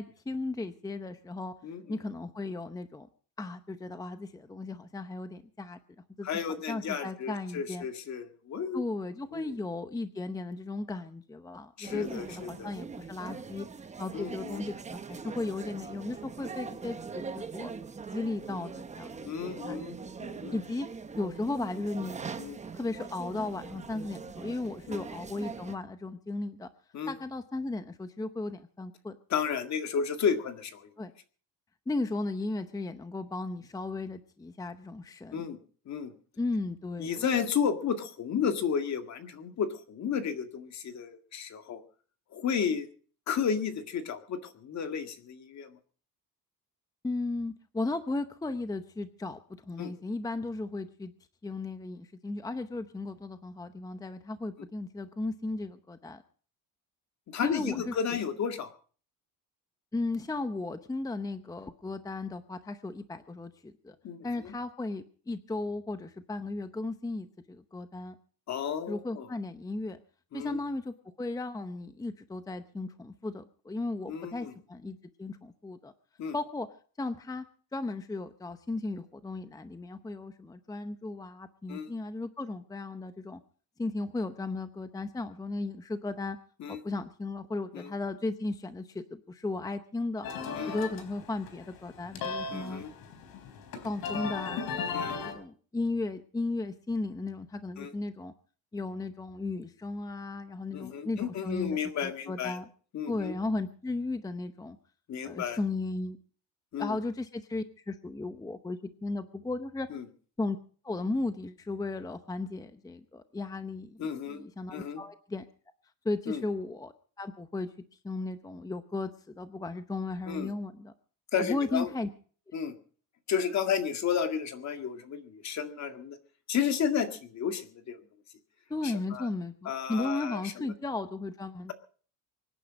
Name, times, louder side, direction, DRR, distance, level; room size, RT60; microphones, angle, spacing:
voice 1, 0.0-1.5 1.9-3.1 3.4-5.8 6.2-6.3 6.7-7.9 8.7-13.7 14.0-17.7 18.1-19.8 20.0-20.1 20.5-20.9 21.2-22.2 22.7-26.7 27.1-29.2 31.0-31.1 31.9-35.4 36.4-37.2 47.0-51.1 51.4-56.2 57.4-58.2 59.9-63.9 64.2-68.1 68.9-70.0 70.3-75.9 76.3-76.7 77.0-77.4 77.7-83.4 83.8-86.4 86.7-90.3 90.6-92.8 93.8-94.6 95.0-98.3 98.7-102.7 103.1-104.8 105.2-106.2 106.8-109.9 110.4-110.6 110.8-115.5 116.0-120.9 121.4-122.1 128.7-131.7, left 2 dB, 10° left, 10 dB, 0.8 m, -35 dB
voice 2, 6.2-8.8 9.3-9.6 11.8-12.7 14.1-14.6 19.3-20.5 22.4-22.6 24.9-25.0 26.9-27.1 29.3-30.9 35.3-35.6 35.9-36.1 37.0-41.8 42.3-42.9 43.3-45.8 49.8-49.9 57.3-58.7 64.0-64.6 68.5-69.3 70.3-70.6 74.1-74.5 76.2-76.4 81.7-81.9 86.6-86.8 87.7-87.9 90.5-90.7 92.5-92.9 94.9-95.2 97.8-97.9 100.7-102.6 102.9-103.4 105.1-105.6 106.7-107.0 109.9-110.1 114.0-114.4 114.7-115.0 116.3-116.4 120.3-120.5 121.3-121.9 122.5-122.8 123.3-126.2 126.5-128.0 128.8-129.3 129.7-130.7, left 7 dB, 45° left, 7 dB, 2.0 m, -32 dB
sound 1, 11.8-25.8, right 5 dB, 20° right, 0.9 m, -42 dB
sound 2, 90.2-95.3, left 5 dB, 65° left, 4.2 m, -37 dB
24.5 x 10.0 x 5.1 m, 0.43 s
cardioid pair, 140°, 38 cm